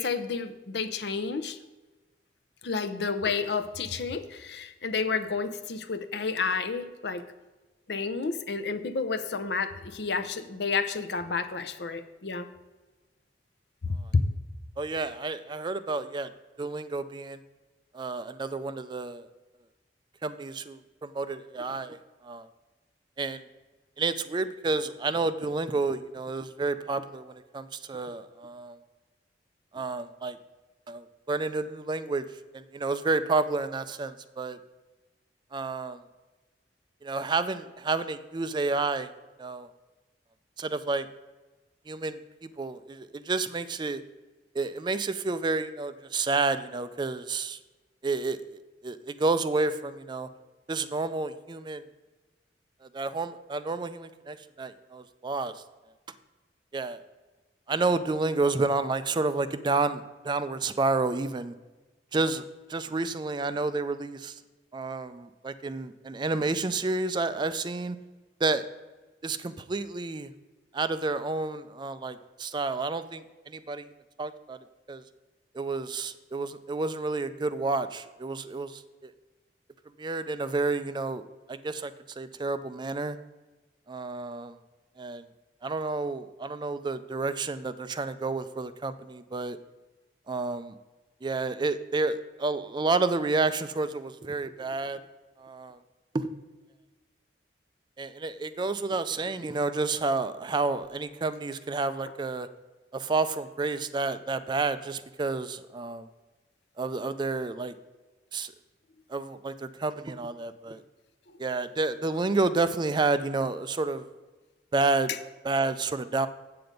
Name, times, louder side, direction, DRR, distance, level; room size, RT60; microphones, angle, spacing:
voice 1, 0.0-1.6 2.6-7.2 7.9-12.5 13.8-14.2 111.3-111.4, left 4 dB, 65° left, 11 dB, 0.7 m, -30 dB
voice 2, 14.8-16.3 16.6-17.4 17.9-19.3 20.2-22.0 22.2-22.5 23.2-23.4 24.0-28.8 29.7-30.4 30.9-32.3 32.5-34.6 35.5-36.0 37.0-39.1 39.4-39.7 40.6-41.1 41.9-42.2 42.6-44.0 44.5-47.6 48.0-50.3 50.7-51.8 52.9-55.5 56.7-57.0 57.7-61.5 62.1-62.4 62.7-64.4 64.7-68.0 68.4-68.6 69.2-70.3 70.7-73.9 74.2-74.6 74.9-75.0 75.5-79.1 80.0-81.2 81.5-83.2 83.9-84.6 85.0-85.2 85.6-89.6 90.3-90.8 91.2-95.0 95.4-95.8 96.1-96.3 98.0-102.5 102.9-106.1 106.8-107.7 108.3-108.5 109.1-110.8 111.4-114.0 114.7-115.1 115.4-116.3, right 3 dB, 25° right, 12 dB, 0.4 m, -30 dB
7.8 x 7.8 x 5.1 m, 1.2 s
head